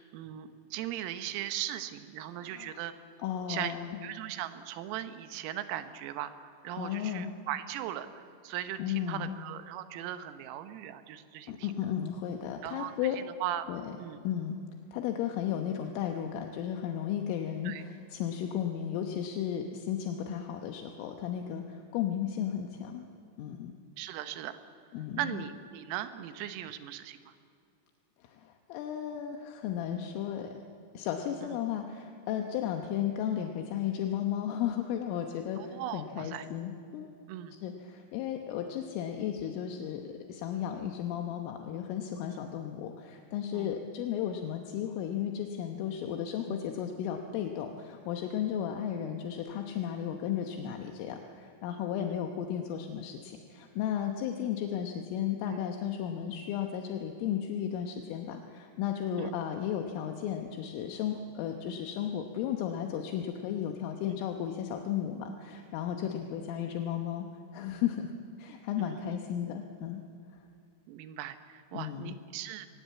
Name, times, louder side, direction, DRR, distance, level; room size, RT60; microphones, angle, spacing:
voice 1, 0.1-2.9 3.5-3.7 4.0-11.9 12.6-13.7 14.0-14.2 17.7-17.8 21.5-21.6 24.0-24.6 25.2-27.4 31.4-31.6 35.6-36.5 37.3-37.6 43.5-43.8 46.5-46.6 51.7-52.1 55.5-55.6 59.2-59.3 68.8-69.2 70.9-72.7, right 12 dB, 90° right, 10 dB, 3.8 m, -39 dB
voice 2, 2.4-2.8 3.2-4.0 6.7-7.3 8.8-9.4 11.5-13.2 13.7-14.0 14.3-14.6 14.9-23.1 23.4-23.7 24.9-25.4 28.2-30.5 31.0-37.1 37.6-67.3 67.5-68.1 68.4-70.0 71.7-72.2, left 9 dB, 80° left, 4 dB, 3.6 m, -34 dB
23.5 x 19.5 x 8.4 m, 2.5 s
omnidirectional pair, 5.9 m